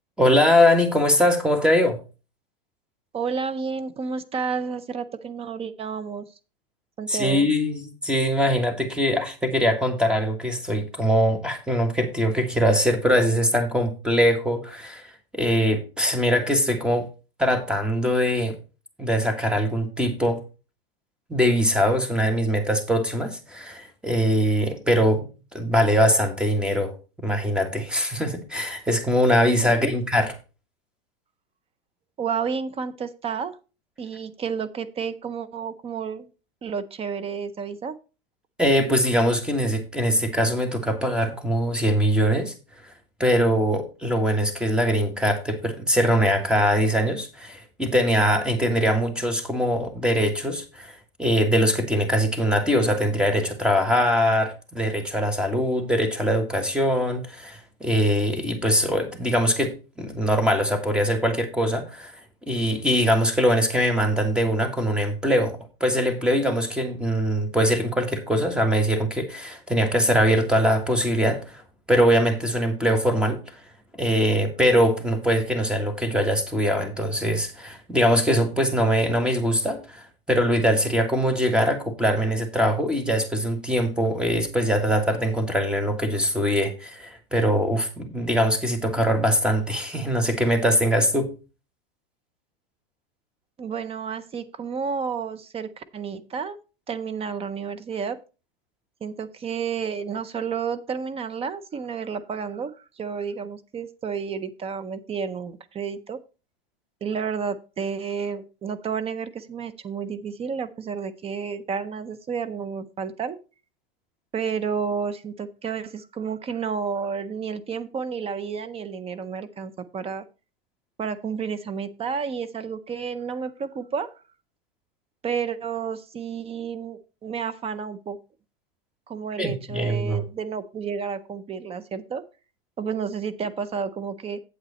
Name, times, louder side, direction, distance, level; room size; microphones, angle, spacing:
voice 1, 0.2-2.0 7.1-17.1 17.4-18.6 19.0-20.4 21.3-25.3 25.5-26.9 27.2-30.3 38.6-42.5 42.8-42.9 43.2-62.1 62.5-71.6 71.9-73.6 74.0-91.3 129.4-130.2, equal, 5° right, 1.7 m, -22 dB
voice 2, 3.1-6.3 7.0-7.5 29.6-30.0 32.2-33.6 34.0-36.3 36.6-38.0 93.6-96.6 96.9-98.2 99.0-106.2 107.0-113.4 114.3-120.2 121.0-124.1 125.2-128.2 129.1-132.2 132.8-134.4, right 6 dB, 20° right, 0.6 m, -31 dB
8.1 x 8.1 x 4.1 m
hypercardioid pair, 115°, 30 cm